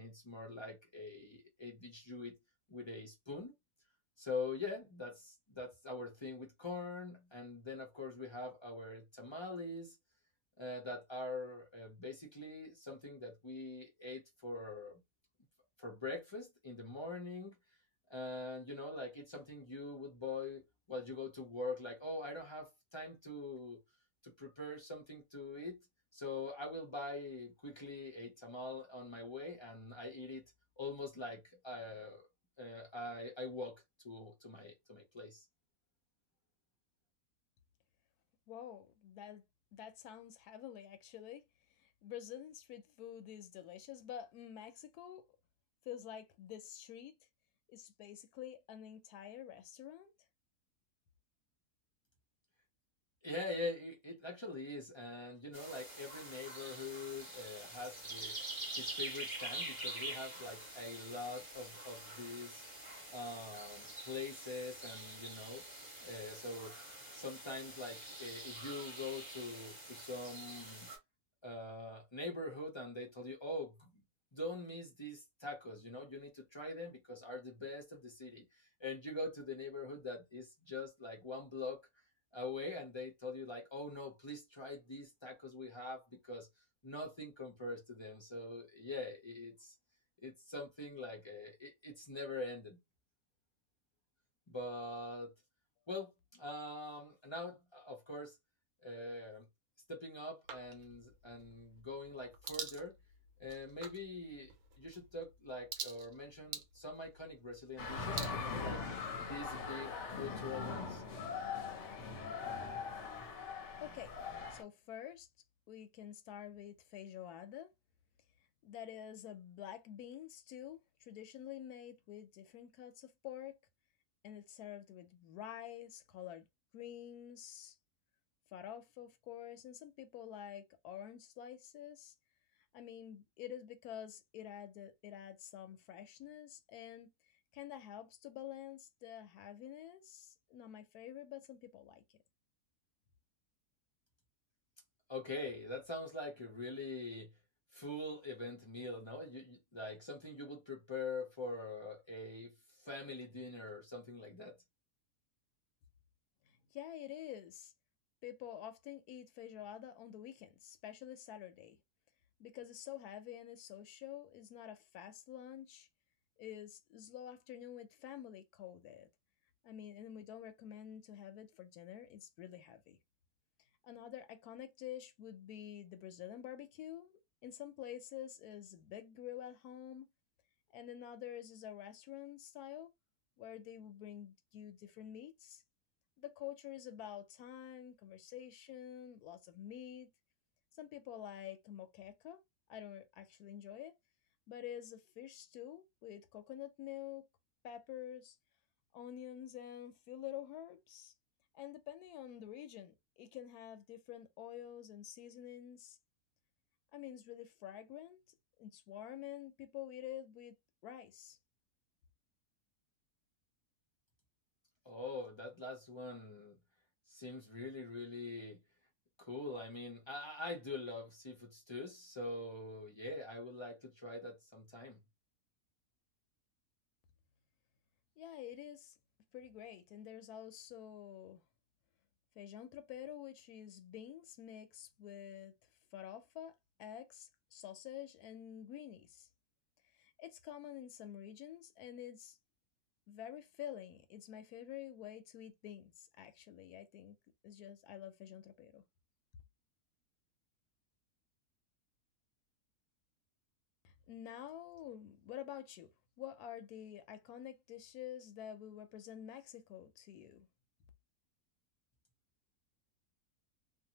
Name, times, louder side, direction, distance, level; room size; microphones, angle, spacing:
voice 1, 0.0-2.4 2.7-3.5 4.2-10.0 10.6-15.0 15.8-17.6 18.1-20.6 20.9-23.8 24.2-25.8 26.1-30.4 30.8-32.2 32.6-35.4 53.2-58.4 58.8-62.6 63.1-65.6 66.0-66.7 67.1-70.9 71.4-74.0 74.3-81.8 82.3-86.5 86.8-89.7 90.2-92.8 94.5-95.3 95.9-98.4 98.8-99.5 99.9-102.9 103.4-108.8 109.2-111.0 145.1-147.3 147.7-154.5 214.8-216.6 217.1-218.6 219.2-225.0, left 2 dB, 40° left, 0.4 m, -44 dB
voice 2, 38.5-39.4 39.7-41.5 41.8-45.2 45.9-47.2 47.7-50.1 113.8-114.1 114.5-115.3 115.7-117.7 118.6-123.6 124.2-126.5 126.7-127.7 128.5-132.1 132.7-137.1 137.5-142.0 156.7-157.7 158.2-161.8 162.4-165.9 166.4-169.1 169.6-173.0 173.8-180.1 180.7-182.9 183.4-185.6 186.2-190.1 190.8-192.4 192.7-193.9 194.5-197.2 197.6-198.4 198.9-201.1 201.5-206.0 206.9-208.2 208.6-210.6 210.8-211.4 228.2-228.9 229.3-231.4 232.4-235.5 235.9-236.5 236.8-239.3 240.0-242.4 243.1-247.2 247.4-248.8 253.8-255.9 256.2-260.5, left 11 dB, 85° left, 1.1 m, -48 dB
Bird song in forest, 55.5-71.0, right 2 dB, 15° right, 1.1 m, -46 dB
sound 1, 100.4-109.3, right 6 dB, 75° right, 1.2 m, -49 dB
sound 2, 107.8-114.6, left 5 dB, 60° left, 0.9 m, -41 dB
2.6 x 2.3 x 2.8 m
omnidirectional pair, 1.6 m